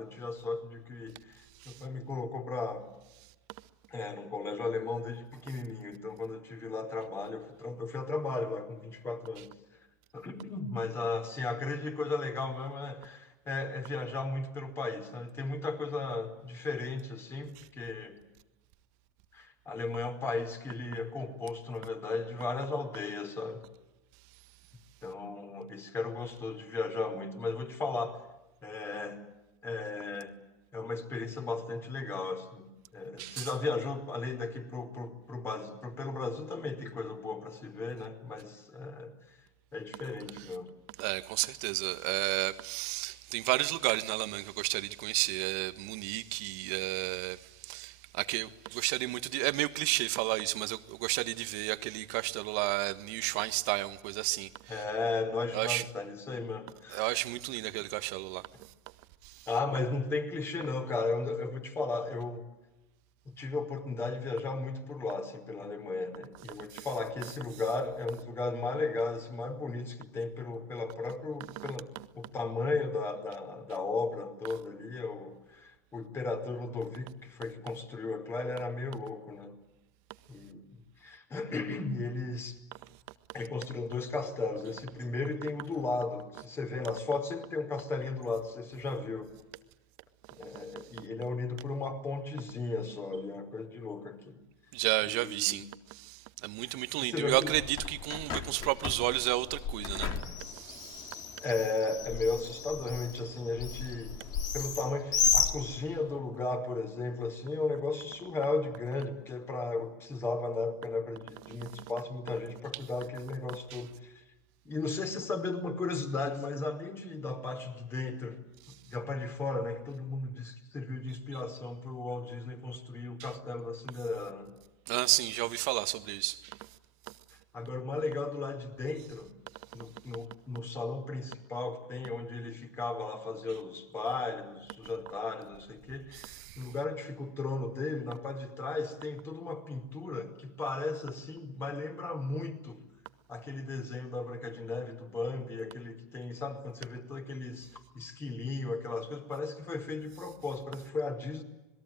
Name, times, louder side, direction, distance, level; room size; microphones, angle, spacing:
voice 1, 0.0-2.9 3.9-9.5 10.1-18.2 19.3-23.6 25.0-28.2 28.6-29.2 29.6-30.3 30.7-39.1 39.7-40.7 54.7-57.2 59.5-62.5 63.3-79.6 80.3-82.6 83.3-89.3 90.4-94.4 95.1-95.7 96.6-96.7 97.0-97.5 101.4-104.2 104.5-114.2 114.7-118.4 118.8-124.6 127.5-129.3 129.7-142.8 143.3-151.4, left 3 dB, 25° left, 5.2 m, -35 dB
voice 2, 33.2-33.5 40.3-40.5 41.0-54.8 55.5-55.8 56.9-58.7 59.2-59.5 66.7-66.8 71.6-71.7 90.5-90.8 94.7-101.3 111.6-111.8 113.7-113.8 123.2-123.3 124.9-126.7 127.1-127.2 136.1-136.7, right 20 dB, 65° right, 1.6 m, -32 dB
Bird, 97.3-106.2, left 6 dB, 45° left, 4.0 m, -34 dB
27.0 x 21.5 x 9.3 m
supercardioid pair, 115°, 10 cm